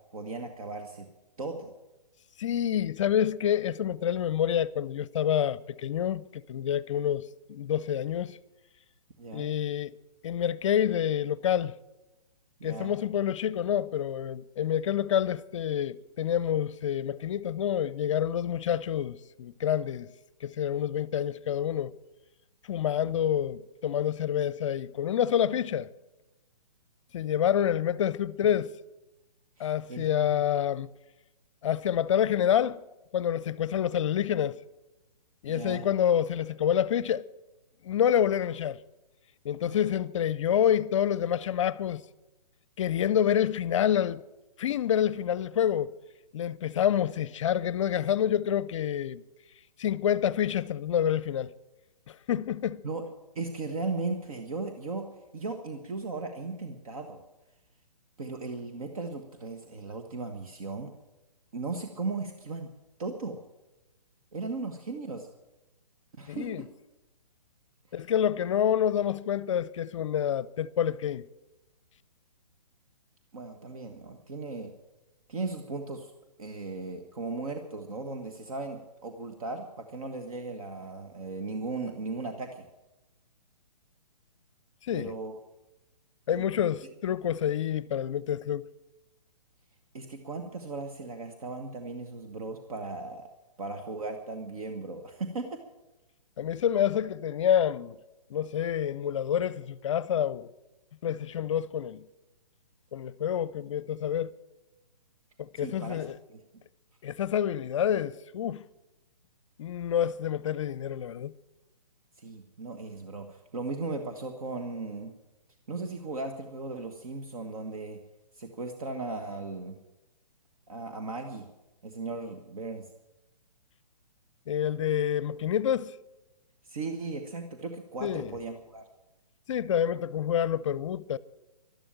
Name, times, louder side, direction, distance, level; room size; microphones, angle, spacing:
voice 1, 0.1-1.1 1.4-1.7 9.2-9.5 12.6-12.9 23.0-23.1 29.6-30.4 35.5-35.9 39.6-39.8 52.8-53.0 53.3-55.1 55.3-57.2 58.2-60.9 61.5-62.7 63.0-63.4 64.3-65.3 66.2-66.7 67.9-68.0 73.3-74.7 75.3-76.1 76.4-82.7 84.9-85.4 86.3-86.5 89.9-93.3 93.6-95.6 105.5-106.4 112.2-115.1 115.7-118.0 118.3-119.8 120.7-121.5 121.8-122.9 126.6-128.8, right 3 dB, 60° right, 1.6 m, -37 dB
voice 2, 2.4-8.4 9.3-9.9 10.2-11.7 12.6-20.1 20.4-21.9 22.7-25.9 27.1-28.8 29.6-30.9 31.6-32.8 33.1-34.6 35.4-37.3 37.8-38.8 39.4-42.0 42.8-44.2 44.6-45.9 46.3-49.2 49.8-51.5 52.1-52.8 66.3-66.6 67.9-71.2 84.9-85.2 86.3-88.7 96.4-98.0 98.3-100.5 101.0-102.1 102.9-104.3 105.4-106.2 107.0-108.6 109.6-111.3 124.5-125.9 128.0-128.3 129.5-131.2, left 9 dB, 50° left, 0.5 m, -28 dB
12.0 x 12.0 x 8.9 m
hypercardioid pair, 140°, 21 cm